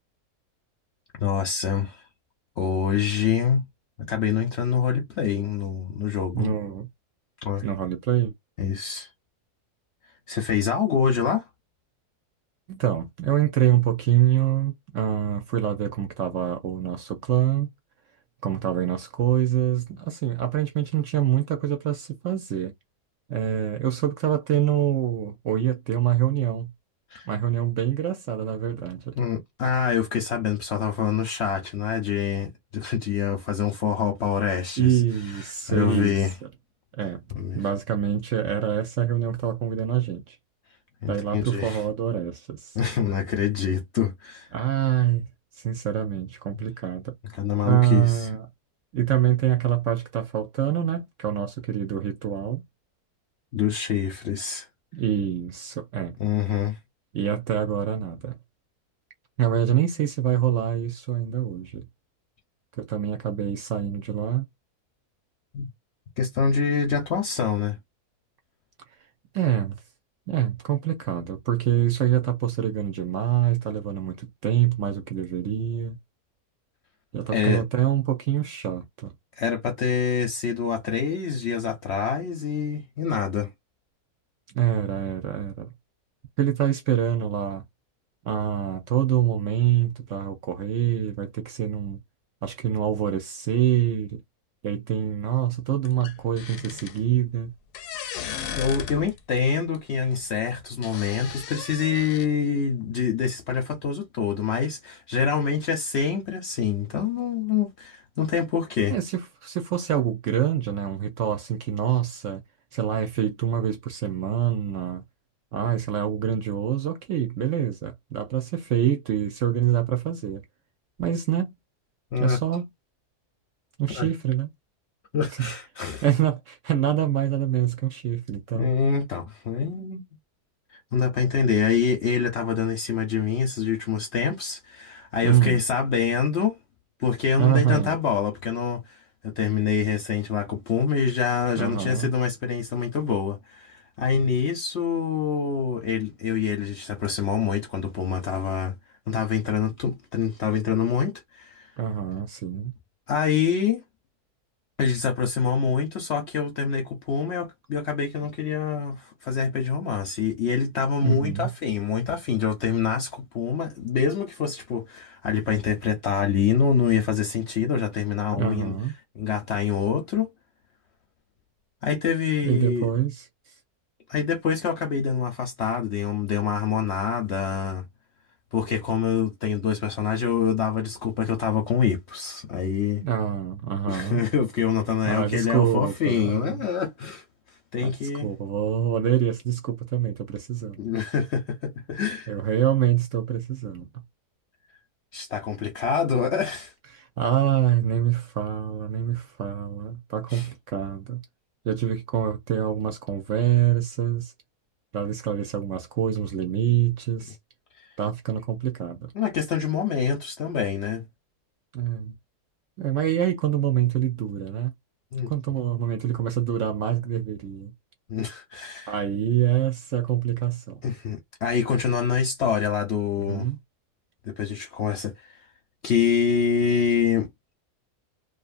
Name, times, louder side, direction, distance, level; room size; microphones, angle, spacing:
voice 1, 1.2-2.0 2.6-3.6 4.0-6.5 7.4-7.7 8.6-9.1 10.3-11.5 27.1-27.3 29.2-35.0 35.3-35.4 35.7-36.3 37.4-37.6 41.0-41.8 42.8-44.5 47.3-48.3 53.5-54.7 56.2-56.8 65.5-65.7 66.2-67.8 77.3-77.6 79.4-83.5 97.9-98.2 98.5-109.0 122.1-122.4 123.9-124.1 125.1-126.0 128.5-130.0 130.7-136.6 137.0-148.7 149.1-151.7 153.1-153.8 154.8-168.8 169.2-170.3 171.8-172.9 174.1-177.8 178.5-183.0 183.9-187.2 187.7-188.3 190.8-192.3 195.1-196.7 200.3-200.5 207.8-207.9 209.1-211.0 215.1-215.3 218.1-219.0 220.8-223.5 224.2-225.5 225.8-227.3, left 7 dB, 60° left, 0.7 m, -25 dB
voice 2, 6.3-6.9 7.6-8.3 12.7-17.7 18.4-22.7 23.3-26.7 27.3-29.1 34.8-36.2 37.0-37.2 37.5-40.4 41.1-42.8 44.5-45.3 45.6-47.1 47.6-48.5 48.9-52.6 54.9-56.2 57.1-58.4 59.4-61.8 62.8-64.4 69.3-69.7 70.3-76.0 77.1-79.1 84.5-85.7 86.4-87.6 88.2-92.0 92.4-94.2 94.6-97.5 108.9-112.4 112.7-115.0 115.5-120.4 121.0-121.5 122.2-122.7 123.8-124.5 125.4-125.5 126.0-128.7 135.2-135.6 137.4-138.0 141.6-142.1 151.8-152.7 161.0-161.5 168.4-168.9 172.4-173.3 183.0-184.2 185.1-186.6 187.8-187.9 188.2-190.8 192.3-194.0 196.9-201.2 201.6-204.3 204.9-207.4 208.0-209.1 211.7-212.2 212.8-214.7 215.3-217.7 218.9-220.8 223.2-223.6, right 11 dB, 65° right, 0.8 m, -25 dB
sound 1, 95.8-97.0 97.7-99.4 99.7-99.8 100.8-102.3, left 9 dB, 85° left, 1.1 m, -36 dB
2.6 x 2.5 x 2.4 m
omnidirectional pair, 1.6 m